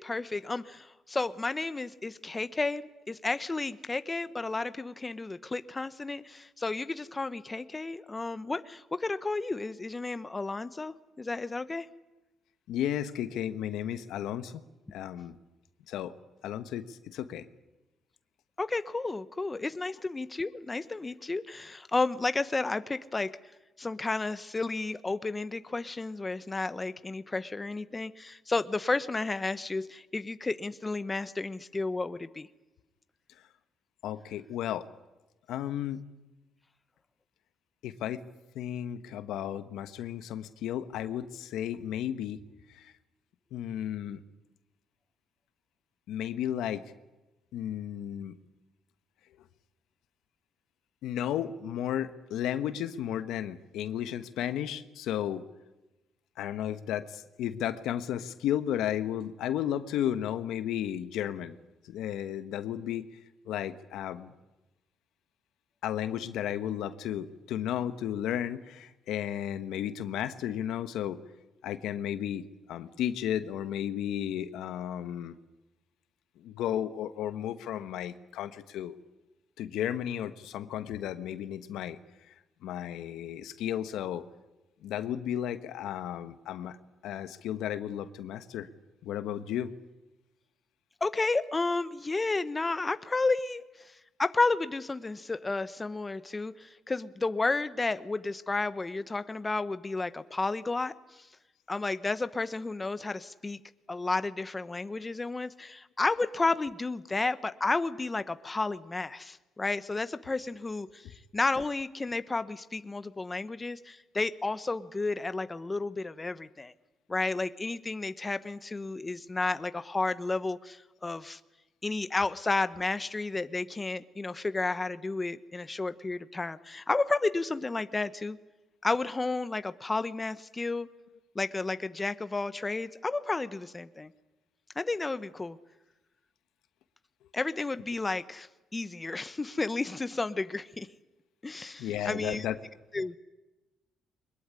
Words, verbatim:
Perfect. Um, so my name is is K K. It's actually K K, but a lot of people can't do the click consonant. So you could just call me K K. Um, what what could I call you? Is is your name Alonso? Is that is that okay? Yes, K K. My name is Alonso. Um, so Alonso, it's it's okay. Okay, cool, cool. It's nice to meet you. Nice to meet you. Um, like I said, I picked like some kind of silly open-ended questions where it's not like any pressure or anything. So the first one I had asked you is if you could instantly master any skill, what would it be? Okay. Well, um, if I think about mastering some skill, I would say maybe, maybe like mm, know more languages more than English and Spanish. So I don't know if that's if that counts as skill, but I will I would love to know maybe German. Uh, that would be like um, a language that I would love to to know, to learn, and maybe to master. You know, so I can maybe um, teach it or maybe um, go or, or move from my country to to Germany or to some country that maybe needs my my skill. So that would be like um, a, ma- a skill that I would love to master. What about you? Okay. Um. Yeah. Nah. I probably, I probably would do something si- uh, similar too, because the word that would describe what you're talking about would be like a polyglot. I'm like, that's a person who knows how to speak a lot of different languages at once. I would probably do that, but I would be like a polymath, right? So that's a person who not only can they probably speak multiple languages, they also good at like a little bit of everything, right? Like anything they tap into is not like a hard level of any outside mastery that they can't, you know, figure out how to do it in a short period of time. I would probably do something like that too. I would hone like a polymath skill, like a like a jack of all trades. I would probably do the same thing. I think that would be cool. Everything would be like easier, at least to some degree. I Yeah, that mean, that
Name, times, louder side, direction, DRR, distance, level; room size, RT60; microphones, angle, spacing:
voice 1, 0.0-11.9 18.6-23.3 23.8-32.5 91.0-93.6 94.2-100.9 101.7-103.6 103.9-111.0 111.3-116.7 117.1-121.4 121.8-128.4 128.8-130.9 131.3-134.1 134.8-135.6 137.3-140.9 141.4-142.4 142.9-143.2, left 3 dB, 20° left, 13 dB, 1.1 m, -32 dB
voice 2, 12.7-14.6 14.9-15.4 15.9-16.1 16.4-17.4 34.0-34.9 35.5-36.0 37.8-38.2 38.5-42.4 42.7-42.9 43.5-44.2 46.1-46.8 47.5-48.3 51.0-55.4 56.4-61.6 61.9-63.1 63.5-64.3 65.8-71.2 71.6-75.4 76.4-78.9 79.6-82.0 82.6-84.3 84.8-86.8 87.0-88.7 89.0-89.7 141.6-142.6, left 10 dB, 85° left, 11 dB, 1.2 m, -33 dB
22.0 x 21.5 x 9.8 m, 1.0 s
cardioid pair, 90°, 0 cm